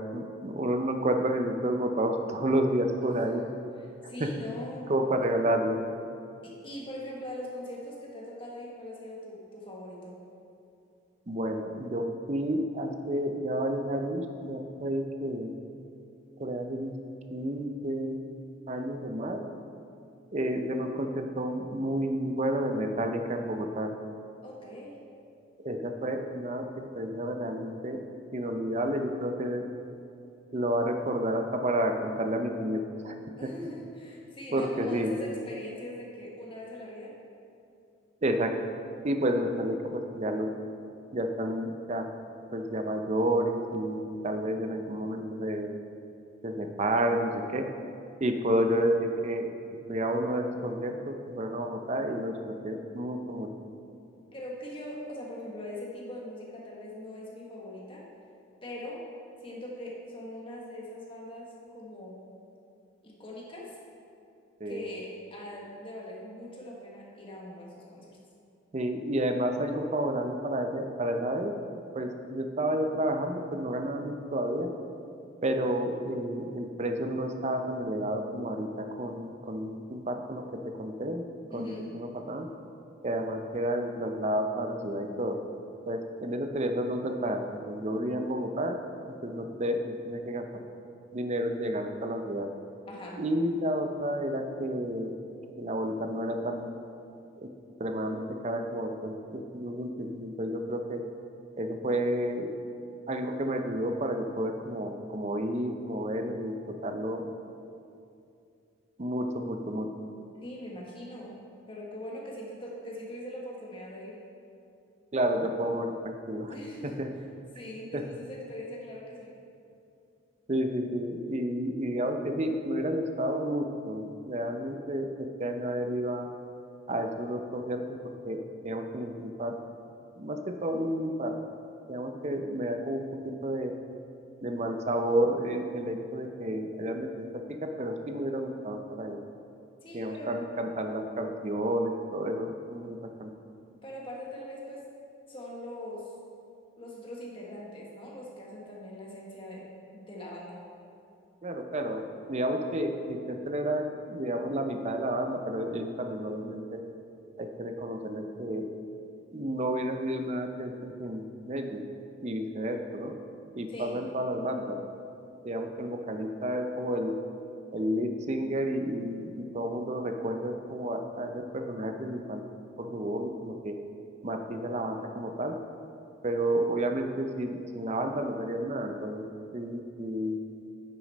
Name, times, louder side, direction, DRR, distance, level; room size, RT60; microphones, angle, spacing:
voice 1, 0.0-3.4 4.2-4.3 4.9-5.8 11.3-15.5 16.4-16.9 17.3-18.2 18.7-19.4 20.3-23.9 25.6-28.0 28.3-29.6 30.5-33.2 33.4-33.5 34.5-35.2 38.2-38.6 39.0-40.5 41.1-42.1 42.5-45.7 46.4-47.7 48.2-49.5 49.9-53.5 64.6-64.8 68.7-71.5 71.9-74.7 75.4-81.2 81.5-81.7 81.9-82.5 83.0-85.4 85.9-88.8 89.2-90.5 91.1-92.5 93.2-95.1 95.6-96.7 97.4-97.5 97.8-101.0 101.6-102.5 103.1-107.2 109.0-109.9 115.1-116.5 116.8-117.1 117.9-118.0 120.5-125.1 125.4-126.3 126.9-129.6 130.2-131.3 131.9-133.1 133.4-133.7 134.4-137.3 137.6-139.2 139.9-143.3 151.4-156.8 157.4-158.7 159.3-161.8 162.2-163.1 163.5-164.8 165.4-167.2 167.7-172.4 172.8-173.8 174.2-175.6 176.2-179.3 179.5-180.4, right 1 dB, 35° right, 5 dB, 0.6 m, -31 dB
voice 2, 3.0-3.4 3.8-4.9 6.4-10.1 24.4-25.0 33.4-37.1 54.3-58.0 58.6-59.0 59.4-62.2 63.0-63.8 64.6-68.2 81.5-81.9 92.9-93.2 110.4-111.4 111.7-114.2 116.5-117.1 117.5-119.3 139.8-140.3 143.8-144.9 145.3-146.1 146.8-149.7 149.9-150.6 163.7-164.0, left 1 dB, 25° left, -3 dB, 1.4 m, -41 dB
10.0 x 6.7 x 4.2 m, 2.6 s
head